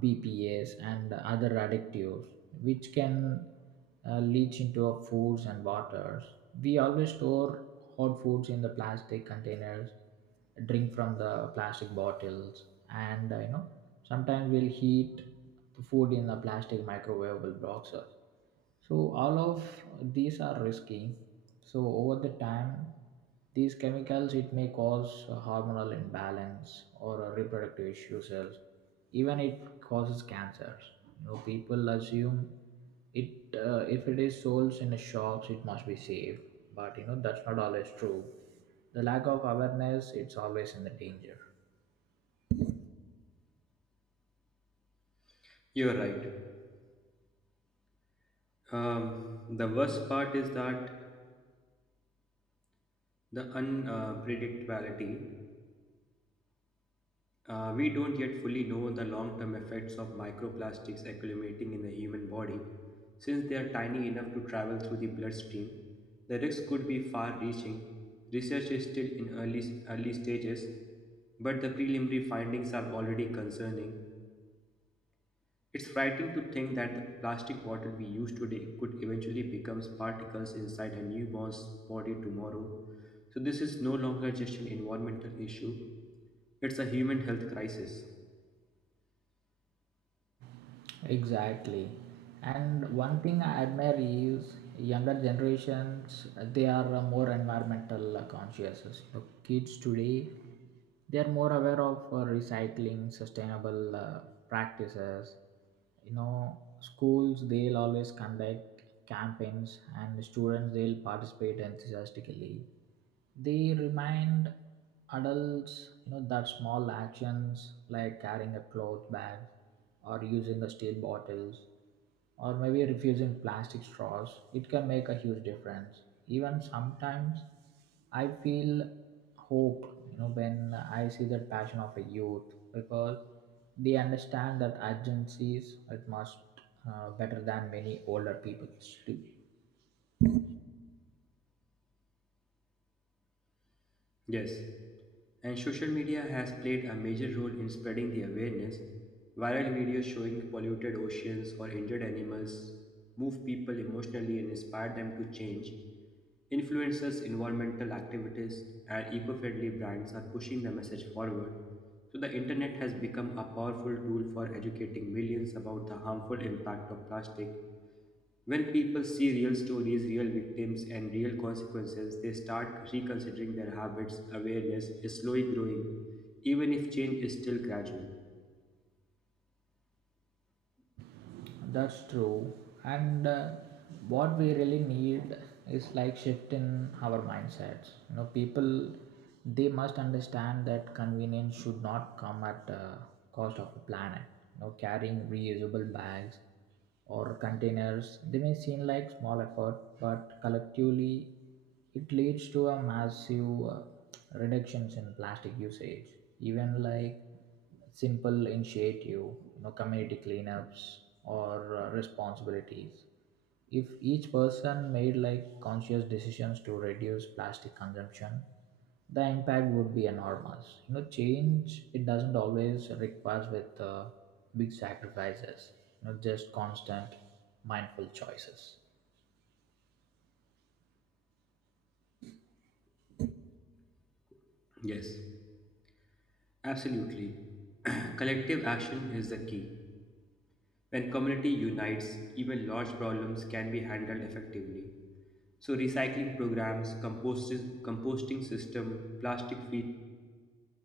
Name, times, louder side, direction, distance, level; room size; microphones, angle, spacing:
voice 1, 0.0-3.5 4.0-7.6 8.0-9.9 10.6-12.6 12.9-13.7 14.0-15.3 15.8-18.1 18.9-21.2 21.7-22.9 23.5-28.6 29.1-32.5 33.1-36.4 36.7-38.3 38.9-41.5 42.5-42.8 90.4-100.5 101.1-105.3 106.0-108.7 109.1-112.7 113.4-114.6 115.1-119.5 120.0-121.6 122.4-125.9 126.3-127.5 128.1-129.0 129.4-133.2 133.8-139.3 140.2-140.5 181.0-194.3 194.6-196.4 197.1-201.3 201.9-203.9 204.1-206.0 206.4-207.2 207.8-212.9 213.7-218.5 219.1-224.1 224.5-225.7 226.0-227.2 227.6-228.8 232.2-232.4 233.2-233.3, right 15 dB, 80° right, 0.7 m, -34 dB
voice 2, 45.4-46.3 48.7-49.2 49.5-50.8 53.3-55.2 57.5-62.6 63.2-65.7 66.3-67.9 68.3-70.7 71.4-74.0 75.7-82.7 83.3-85.8 86.6-88.0 144.3-144.6 145.4-148.8 149.4-152.7 153.2-155.7 156.5-158.6 158.9-161.5 162.1-167.5 168.5-175.9 176.4-178.1 234.8-235.2 236.6-237.3 237.8-239.7 240.9-244.9 245.6-249.8, equal, 5° left, 3.7 m, -35 dB
22.0 x 20.5 x 7.7 m
cardioid pair, 110°, 17 cm